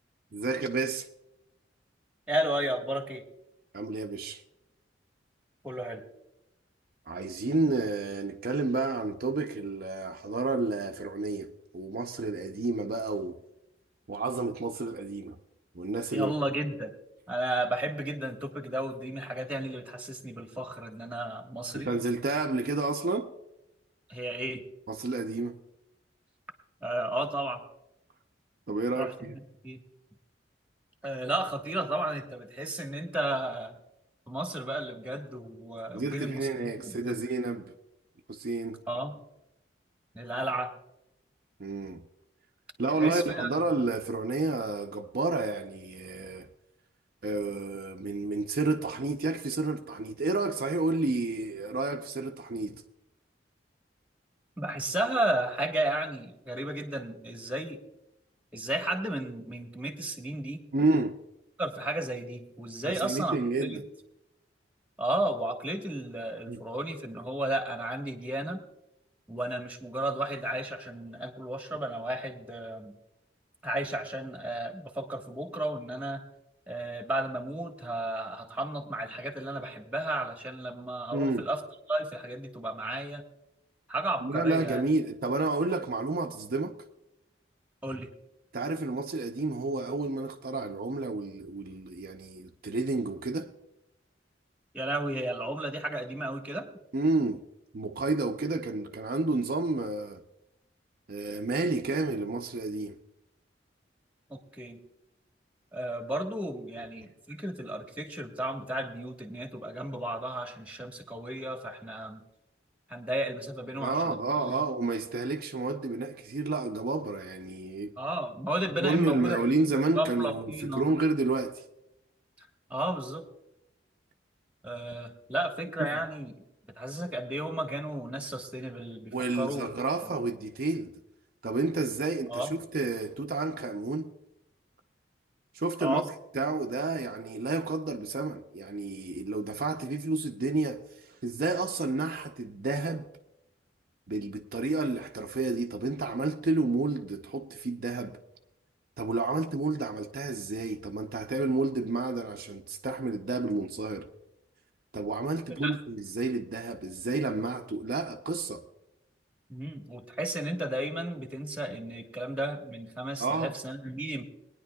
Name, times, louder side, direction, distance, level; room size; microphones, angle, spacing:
voice 1, 0.3-1.1 3.7-4.4 7.1-13.4 14.1-15.4 15.7-16.3 21.7-23.3 24.9-25.6 28.7-29.3 35.9-37.7 38.3-38.8 41.6-42.0 42.8-46.5 47.2-52.8 60.7-61.1 62.8-63.8 66.5-66.6 81.1-81.5 84.2-86.8 88.5-93.5 96.9-97.4 97.7-100.2 101.1-103.0 113.8-117.9 118.8-121.6 125.8-125.9 129.1-130.9 131.4-134.1 135.5-136.0 136.3-143.1 144.1-148.2 149.0-154.1 154.9-158.6 163.2-163.5, right 3 dB, 55° right, 0.6 m, -30 dB
voice 2, 2.3-3.3 5.6-6.0 16.1-16.9 17.3-21.9 24.1-24.7 26.8-27.6 28.9-29.3 29.6-29.8 31.0-33.8 34.3-37.2 38.9-39.2 40.1-40.8 42.9-43.6 54.6-57.8 58.5-60.6 61.6-63.8 65.0-68.6 69.3-73.0 73.6-76.2 76.7-81.6 81.9-83.2 83.9-84.8 87.8-88.1 94.7-96.7 104.3-104.8 105.7-112.3 112.9-114.6 118.0-119.4 119.9-120.9 122.4-123.2 124.6-126.3 126.7-129.7 130.0-130.1 132.3-132.5 135.8-136.1 155.5-155.7 159.5-164.2, right 1 dB, 10° right, 1.3 m, -33 dB
22.0 x 10.0 x 2.3 m
head